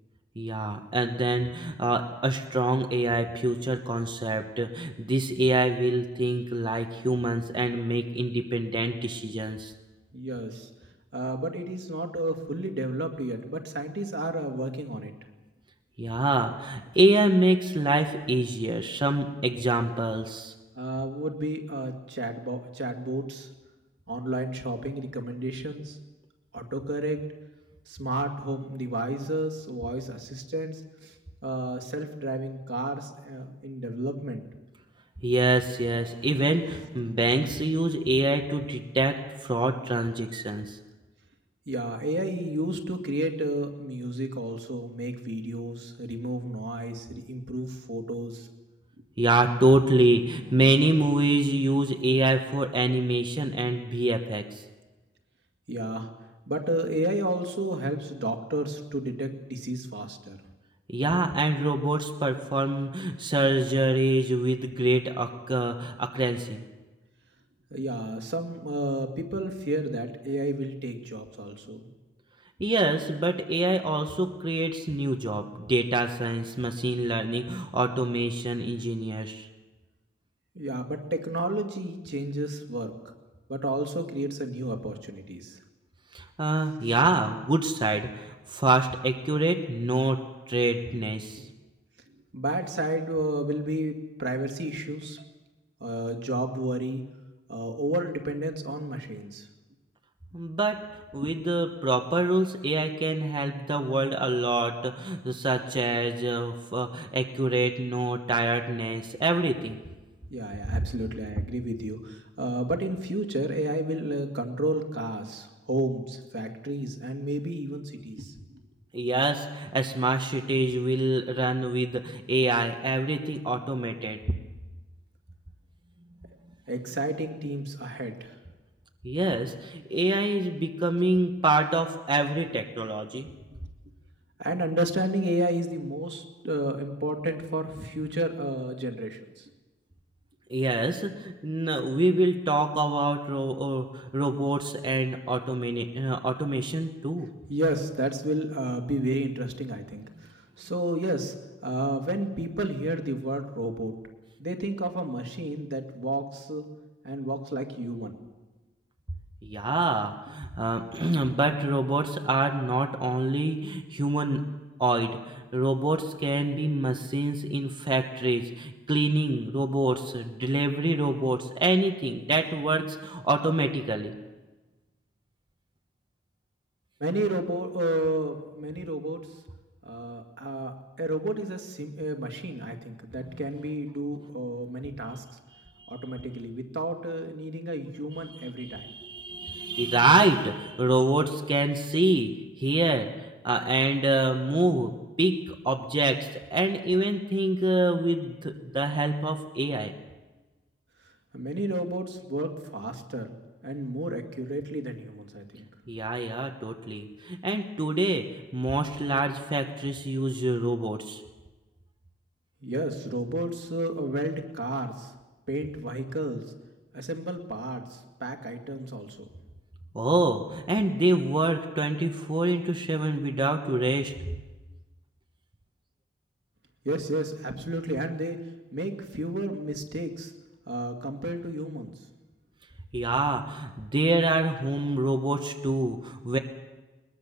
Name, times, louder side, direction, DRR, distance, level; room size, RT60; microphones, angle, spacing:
voice 1, 0.4-9.7 16.0-20.5 35.2-40.8 49.2-54.4 60.9-66.6 72.6-79.5 86.1-90.2 90.5-91.4 100.3-100.8 101.1-109.8 118.9-124.4 129.0-133.3 140.5-147.3 159.4-164.5 164.8-174.1 185.8-185.9 188.6-192.3 192.6-193.1 193.4-194.9 195.2-195.4 195.6-199.9 205.9-211.2 219.9-224.1 232.9-236.4, right 2 dB, 25° right, 5 dB, 1.2 m, -26 dB
voice 2, 10.1-10.7 11.1-15.1 20.8-23.5 24.1-26.0 26.5-27.2 27.9-31.1 31.4-34.4 41.7-48.5 55.7-56.1 56.5-60.4 67.7-71.9 80.6-82.9 83.5-85.6 91.4-91.5 92.1-95.2 95.8-97.0 97.5-99.5 110.3-118.6 126.7-128.4 134.4-139.5 147.5-151.3 151.6-153.9 154.4-156.6 157.0-158.1 177.0-179.2 179.8-185.2 185.9-188.9 201.3-203.3 203.6-205.6 212.6-215.1 215.5-216.4 216.9-219.2 226.8-228.4 228.7-230.3 230.7-231.9, right 1 dB, 80° right, 5 dB, 2.1 m, -31 dB
21.5 x 20.5 x 7.0 m, 1.2 s
head